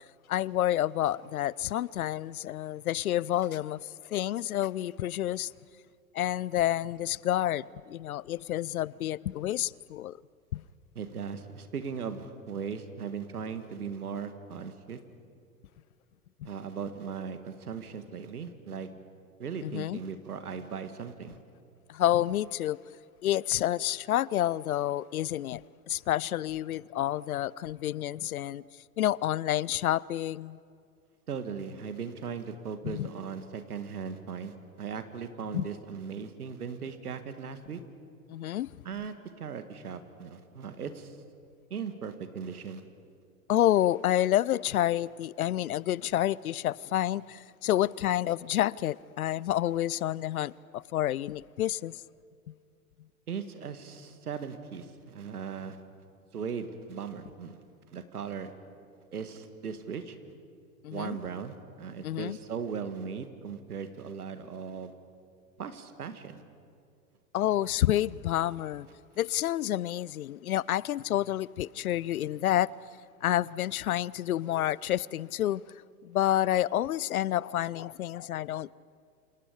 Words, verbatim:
I worry about that sometimes uh, the sheer volume of things uh, we produce and then discard, you know, it feels a bit wasteful. It does. Speaking of waste, I've been trying to be more conscious uh, about my consumptions lately, like really thinking Mm-hmm. before I buy something. Oh, me too. It's a struggle though, isn't it? Especially with all the convenience and, you know, online shopping. Totally. I've been trying to focus on second-hand finds. I actually found this amazing vintage jacket last week Mm-hmm. at the charity shop. You know, uh, it's in perfect condition. Oh, I love a charity. I mean, a good charity shop find. So, what kind of jacket? I'm always on the hunt for a unique pieces. It's a seventies uh, suede bomber. Mm. The color is this rich, warm Mm-hmm. brown. Uh, it feels Mm-hmm. so well made compared to a lot of fast fashion. Oh, suede bomber. That sounds amazing. You know, I can totally picture you in that. I've been trying to do more thrifting too, but I always end up finding things I don't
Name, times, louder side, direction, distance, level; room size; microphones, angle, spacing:
voice 1, 0.3-5.5 6.1-10.2 10.5-10.6 16.4-16.5 19.6-20.0 21.9-22.8 23.2-28.6 29.0-30.6 32.8-33.1 35.5-35.7 38.3-38.7 43.5-52.0 52.5-52.6 60.8-61.2 62.0-62.4 67.3-68.9 69.2-72.7 73.2-75.6 76.0-78.8, left 13 dB, 70° left, 0.6 m, -29 dB
voice 2, 11.0-15.0 16.4-18.9 19.4-21.4 31.3-37.8 38.9-41.2 41.7-42.8 53.3-55.8 56.3-57.6 57.9-58.5 59.1-60.2 60.9-64.9 65.6-66.4, right 6 dB, 75° right, 1.8 m, -38 dB
29.0 x 27.0 x 5.0 m
figure-of-eight pair, 90°, 45 cm